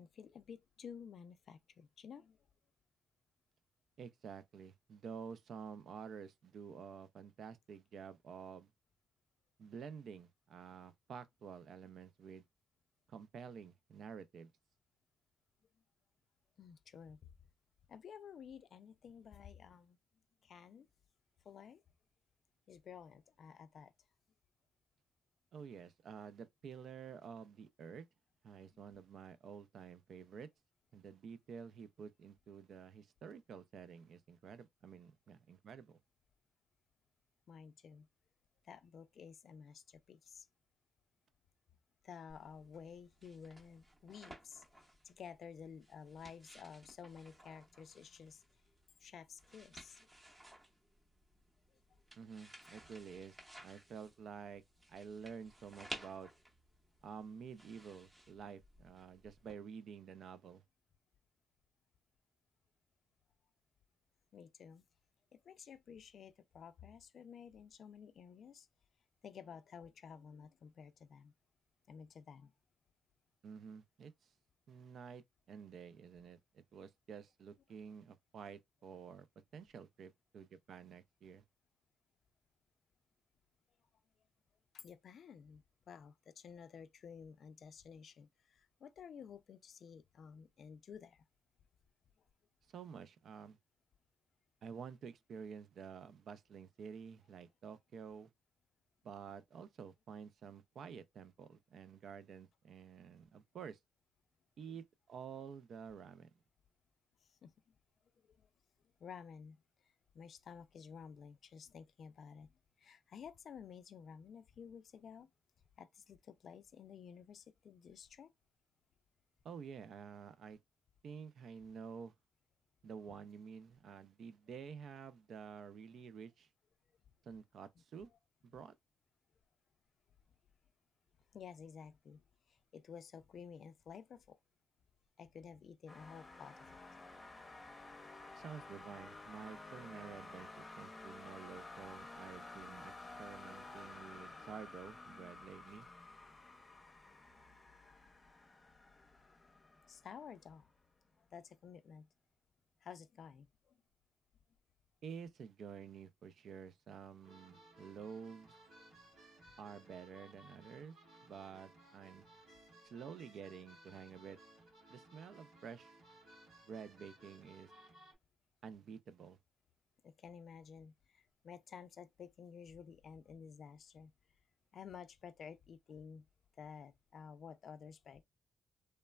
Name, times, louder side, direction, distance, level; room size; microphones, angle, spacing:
voice 1, 0.0-2.4 16.6-17.3 17.9-20.0 20.4-20.9 21.4-21.8 22.7-23.9 37.5-38.1 38.6-40.5 42.0-48.4 49.0-50.1 51.7-51.8 64.3-64.8 65.3-68.7 69.2-71.3 71.9-72.5 84.7-91.3 104.7-104.8 107.2-107.5 108.2-108.5 109.0-112.5 112.8-115.3 115.8-118.3 131.3-134.4 135.2-136.8 149.9-150.7 151.2-152.1 152.8-153.8 158.8-158.9 170.0-174.1 174.7-176.3 176.6-178.2, left 7 dB, 60° left, 0.3 m, -53 dB
voice 2, 4.0-8.7 9.6-12.4 13.1-14.5 25.5-28.1 28.4-30.5 30.9-36.0 52.2-53.4 53.6-54.6 54.9-56.3 57.0-60.6 73.4-74.3 74.7-79.3 79.5-81.4 92.7-93.6 94.6-98.3 99.0-103.8 104.6-106.3 119.4-120.6 121.0-122.1 122.8-126.5 127.2-128.1 128.4-128.7 138.4-142.9 143.2-145.9 155.0-158.5 159.6-161.0 161.2-162.2 162.8-164.4 164.9-165.9 166.7-167.7 168.6-169.4, right 6 dB, 65° right, 0.3 m, -50 dB
sound 1, 42.3-59.5, right 1 dB, 15° right, 0.8 m, -57 dB
sound 2, 135.9-150.7, left 2 dB, 20° left, 0.7 m, -53 dB
sound 3, 157.2-168.1, right 1 dB, 80° right, 1.8 m, -61 dB
3.1 x 2.1 x 2.2 m
cardioid pair, 95°, 0 cm